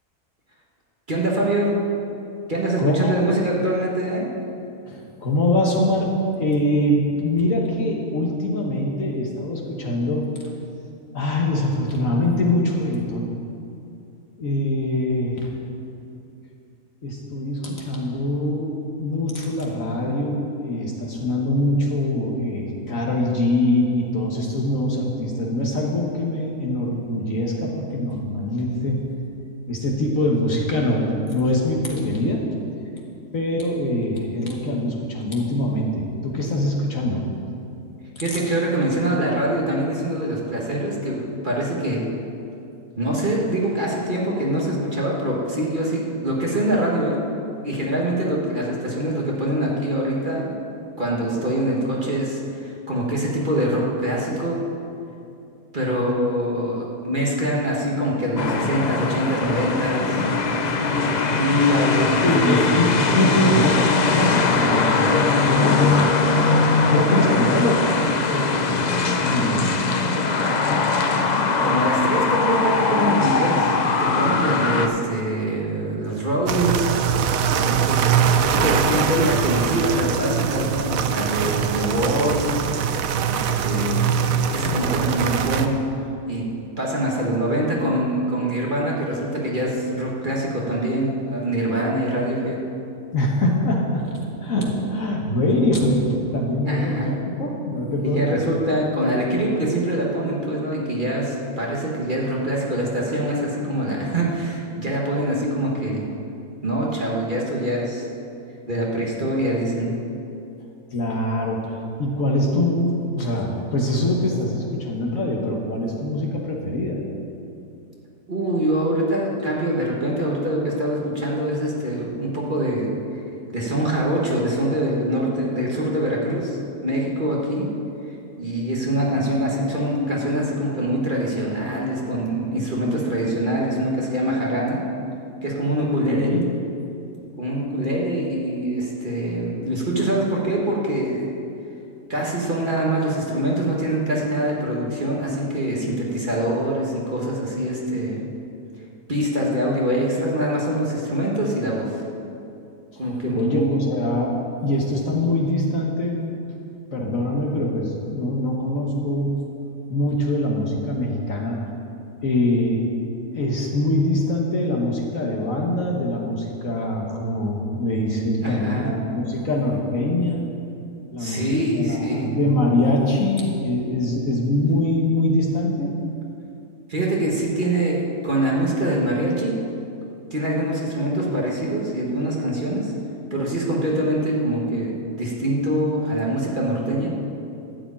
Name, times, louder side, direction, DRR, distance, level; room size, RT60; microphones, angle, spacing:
voice 1, 1.1-1.7 2.5-4.3 38.2-42.0 43.0-47.2 47.6-50.5 51.0-54.6 55.7-60.3 61.4-62.6 63.1-63.4 67.1-67.5 71.6-77.2 77.5-82.5 83.3-84.2 84.5-85.8 86.3-86.5 86.8-92.6 96.7-97.1 98.0-106.1 106.6-108.1 108.7-109.9 118.3-123.0 123.5-127.7 128.4-134.8 135.4-136.3 137.4-141.4 142.1-148.3 149.1-152.0 153.0-153.8 168.4-168.9 171.2-172.3 176.9-179.5 180.3-182.9 183.3-187.1, right 1 dB, 35° right, -3 dB, 1.5 m, -24 dB
voice 2, 2.8-3.1 4.9-10.3 11.1-13.3 14.4-15.5 17.0-29.0 29.7-32.4 33.3-37.2 38.4-38.5 62.0-66.2 66.9-67.8 68.2-68.9 69.2-69.7 93.1-98.5 110.9-111.7 112.0-117.0 136.1-136.5 153.3-154.3 154.6-156.4 156.9-159.4 159.9-161.6 162.2-162.8 163.3-170.5 171.1-175.9, left 1 dB, 60° left, -1 dB, 1.5 m, -23 dB
sound 1, 58.4-74.9, left 4 dB, 85° left, 0.3 m, -21 dB
sound 2, 76.5-85.7, right 7 dB, 70° right, 0.9 m, -22 dB
12.5 x 4.9 x 8.5 m, 2.7 s
omnidirectional pair, 1.7 m